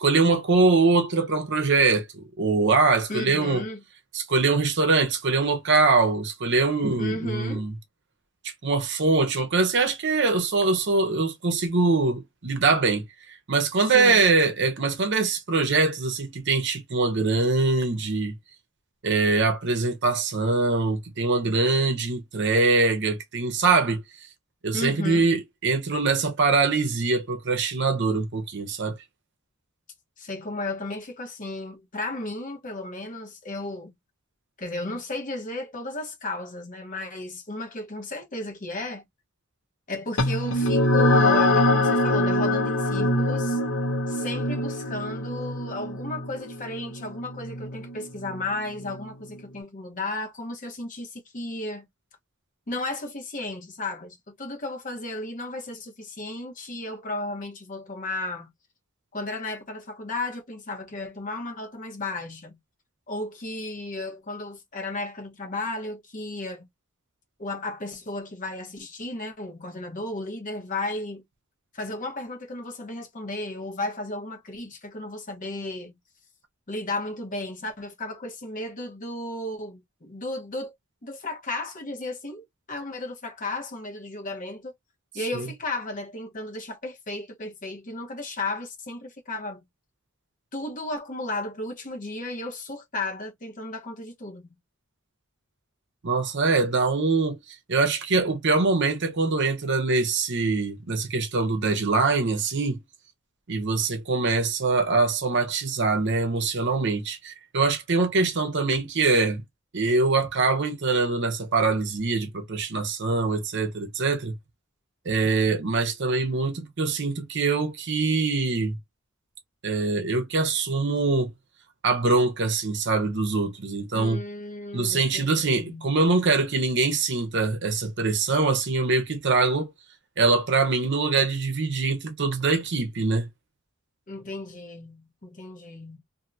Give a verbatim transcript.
escolher uma cor ou outra para um projeto. Ou ah, escolher, uhum. um, escolher um restaurante, escolher um local, escolher um, uhum. um tipo uma fonte, uma coisa assim. Acho que eu sou, eu sou, eu consigo lidar bem. Mas quando é, é, mas quando é esses projetos assim que tem tipo uma grande é, apresentação, que tem uma grande entrega, que tem, sabe? Eu sempre uhum. entro nessa paralisia procrastinadora um pouquinho, sabe? Sei como é, eu também fico assim. Pra mim, pelo menos, eu... Quer dizer, eu não sei dizer todas as causas, né? Mas uma que eu tenho certeza que é, é porque eu fico, como você falou, né? Rodando em círculos, sempre buscando alguma coisa diferente, alguma coisa que eu tenho que pesquisar mais, alguma coisa que eu tenho que mudar, como se eu sentisse que não é suficiente, sabe? Tipo, tudo que eu vou fazer ali não vai ser suficiente, eu provavelmente vou tomar... Quando era na época da faculdade, eu pensava que eu ia tomar uma nota mais baixa. Ou que, quando era na época do trabalho, que a pessoa que vai assistir, né, o coordenador, o líder, vai fazer alguma pergunta que eu não vou saber responder, ou vai fazer alguma crítica que eu não vou saber lidar muito bem, sabe? Eu ficava com esse medo do, do, do, do fracasso, eu dizia assim, ah, um medo do fracasso, um medo do julgamento. E Sim. aí eu ficava, né, tentando deixar perfeito, perfeito, e nunca deixava, e sempre ficava tudo acumulado para o último dia, e eu surtada, tentando dar conta de tudo. Nossa, é, dá um... Eu acho que o pior momento é quando entra nesse, nessa questão do deadline, assim, e você começa a somatizar, né, emocionalmente. Eu acho que tem uma questão também que é, eu acabo entrando nessa paralisia de procrastinação, etc, etcétera, É, mas também muito porque eu sinto que eu que é, eu que assumo a bronca, assim, sabe, dos outros. Então, hum, no sentido assim, como eu não quero que ninguém sinta essa pressão, assim, eu meio que trago ela pra mim no lugar de dividir entre todos da equipe, né? Entendi, entendi.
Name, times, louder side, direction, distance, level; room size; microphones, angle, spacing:
voice 1, 0.0-3.6 4.1-7.7 8.6-13.0 13.5-18.3 19.0-24.0 24.6-29.0 85.3-85.5 96.0-97.4 97.7-102.8 103.5-109.4 109.7-114.3 115.1-118.8 119.6-121.3 121.8-124.2 124.7-129.7 130.2-133.3, right 3 dB, 55° right, 0.8 m, -23 dB
voice 2, 3.1-3.8 7.0-7.7 13.8-14.3 24.7-25.3 30.2-33.9 34.6-39.1 39.9-43.6 44.1-51.9 52.7-58.5 59.1-62.6 63.1-66.6 67.4-71.2 71.7-76.0 76.7-80.7 81.0-84.7 85.1-89.6 90.5-94.5 123.9-126.0 134.1-136.0, left 2 dB, 40° left, 1.0 m, -34 dB
sound 1, 40.2-49.0, left 1 dB, 65° left, 1.0 m, -24 dB
2.8 x 2.6 x 2.4 m
head